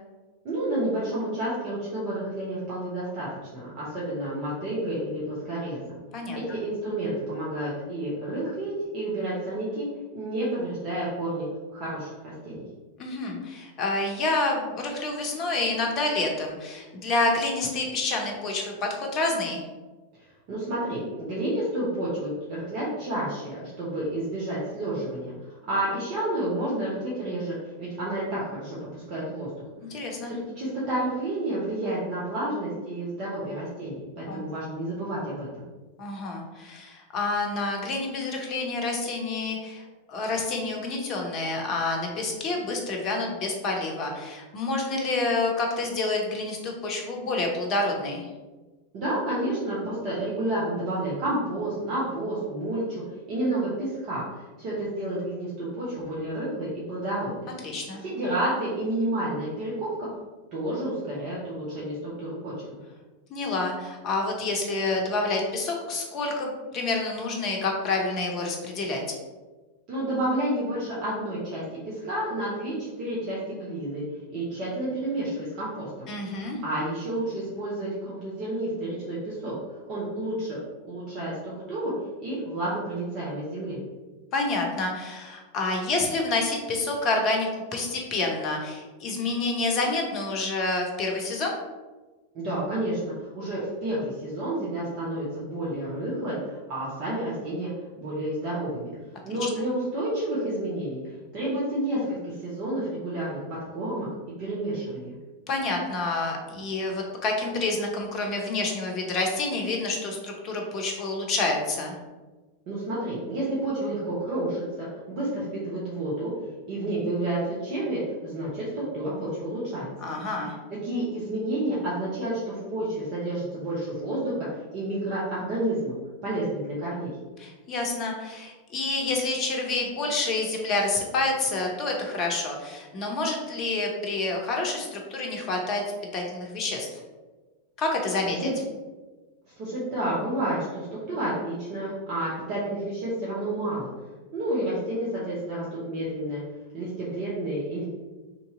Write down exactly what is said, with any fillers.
Ну, на небольшом участке ручного рыхления вполне достаточно, особенно мотыгой или плоскорезом. Понятно. Эти инструменты помогают и рыхлить, и убирать сорняки, не повреждая корни хороших растений. Мгм. А, Я рыхлю весной и иногда летом. Для глинистой и песчаной почвы подход разный? Ну смотри, глинистую почву т- рыхлят чаще, чтобы избежать слеживания, а песчаную можно рыхлить реже, ведь она и так хорошо пропускает воздух. Интересно. Все-таки частота рыхления влияет на влажность и здоровье растений, О, поэтому важно не забывать об этом. ага. А на глине без рыхления растений, э, растения угнетенные, а на песке быстро вянут без полива. Можно ли как-то сделать глинистую почву более плодородной? Да, конечно, просто регулярно добавляй компост, навоз, мульчу и немного песка. Все это сделает глинистую почву более рыхлой и плодородной. Отлично. Сидираты и минимальная перекопка тоже ускоряют улучшение структуры почвы. Поняла. А вот если добавлять песок, сколько примерно нужно и как правильно его распределять? Но добавляй не больше одной части песка на две-четыре части глины и тщательно перемешивай с компостом. Угу. А еще лучше использовать крупнозернистый речной песок. Он лучше улучшает структуру и влагопроницаемость земли. Понятно. А если вносить песок и органику постепенно, изменения заметны уже в первый сезон? Да, конечно, уже в первый сезон земля становится более рыхлой, а сами растения более здоровыми. Но Отлично. для устойчивых изменений требуется несколько сезонов регулярных подкормок и перемешивания. Понятно. И вот по каким признакам, кроме внешнего вида растений, видно, что структура почвы улучшается? Ну смотри, если почва легко крошится, быстро впитывает воду и в ней появляются черви, значит структура почвы улучшается. Ага. Такие изменения означают, что в почве содержится больше воздуха и микроорганизмов, полезных для корней. Ясно. И если червей больше и земля рассыпается, то это хорошо. Но может ли при хорошей структуре не хватать питательных веществ? Как это заметить? Слушай, да, бывает, что структура отличная, а питательных веществ все равно мало. Ну и растения, соответственно, растут медленно, листья бледные или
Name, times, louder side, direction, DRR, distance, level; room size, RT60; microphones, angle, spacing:
voice 1, 0.4-6.0 6.3-9.9 10.1-12.7 20.5-29.7 30.2-35.6 48.9-53.0 53.3-59.9 60.5-62.8 69.9-74.0 74.3-79.5 79.9-81.9 82.2-83.8 92.3-97.7 98.0-99.0 99.2-101.0 101.3-104.1 104.4-105.1 112.7-116.3 116.7-119.9 120.8-124.5 124.7-126.0 126.2-127.1 138.4-138.6 139.6-143.9 144.3-146.4 146.7-147.9, right 1 dB, 40° right, -8 dB, 1.0 m, -30 dB
voice 2, 13.0-19.6 29.9-30.3 34.3-34.5 36.0-39.8 40.1-48.3 57.6-58.0 63.3-69.2 76.1-76.6 84.3-91.6 99.4-99.5 105.5-112.0 120.0-120.5 127.4-135.8 136.1-137.0 137.8-138.5, left 2 dB, 35° left, 1 dB, 0.8 m, -28 dB
3.0 x 2.8 x 3.7 m, 1.2 s
figure-of-eight pair, 90°, 0 cm